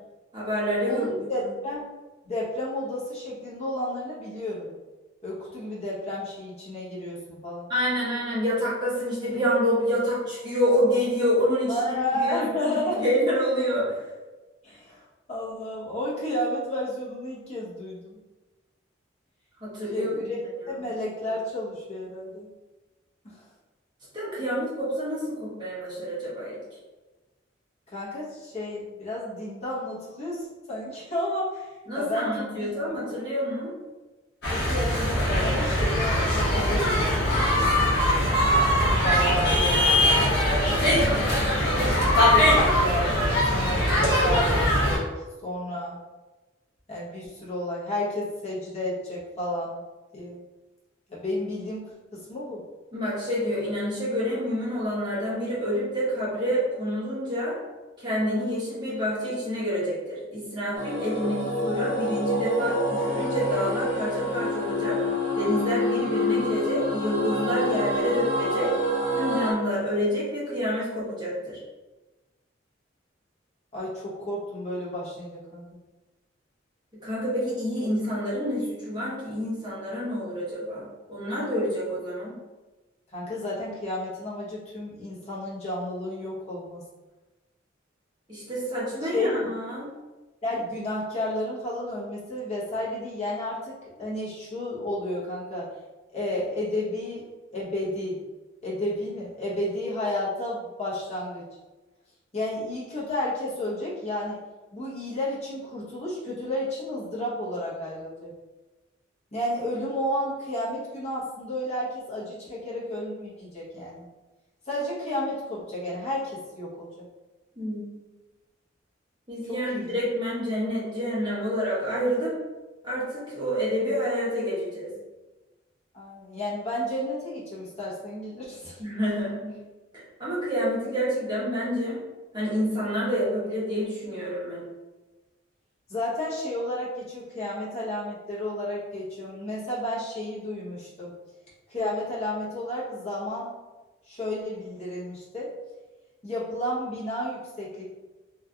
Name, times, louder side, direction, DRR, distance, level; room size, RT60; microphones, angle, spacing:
voice 1, 0.3-1.1 1.4-1.5 7.7-11.8 12.1-14.0 19.6-20.1 24.1-26.6 31.9-33.7 52.9-57.6 58.0-65.0 65.4-68.7 69.1-71.6 76.9-82.3 88.3-89.9 117.6-117.8 119.3-122.3 122.8-124.9 128.8-129.6 130.2-132.0 132.3-134.6, equal, 25° right, -8 dB, 1.2 m, -28 dB
voice 2, 0.8-1.9 2.2-4.7 5.2-7.7 11.7-13.0 14.6-18.1 19.9-22.5 23.2-23.4 27.9-31.7 31.9-32.7 34.5-37.3 38.6-41.4 42.3-45.1 45.4-46.0 46.9-49.7 50.1-50.4 51.1-52.6 73.7-75.8 83.1-86.8 89.0-89.3 90.4-95.7 96.1-97.2 97.5-98.2 98.6-101.4 102.3-104.4 104.7-108.3 109.3-114.0 114.7-117.0 119.5-120.0 125.9-128.8 135.9-141.1 141.7-143.5 144.0-145.5 146.2-147.8, left 1 dB, 35° left, -8 dB, 1.1 m, -32 dB
sound 1, 34.4-45.0, left 1 dB, 60° left, 1.2 m, -22 dB
sound 2, 60.7-69.5, left 1 dB, 40° right, 0.6 m, -27 dB
3.1 x 2.8 x 2.4 m, 1.2 s
head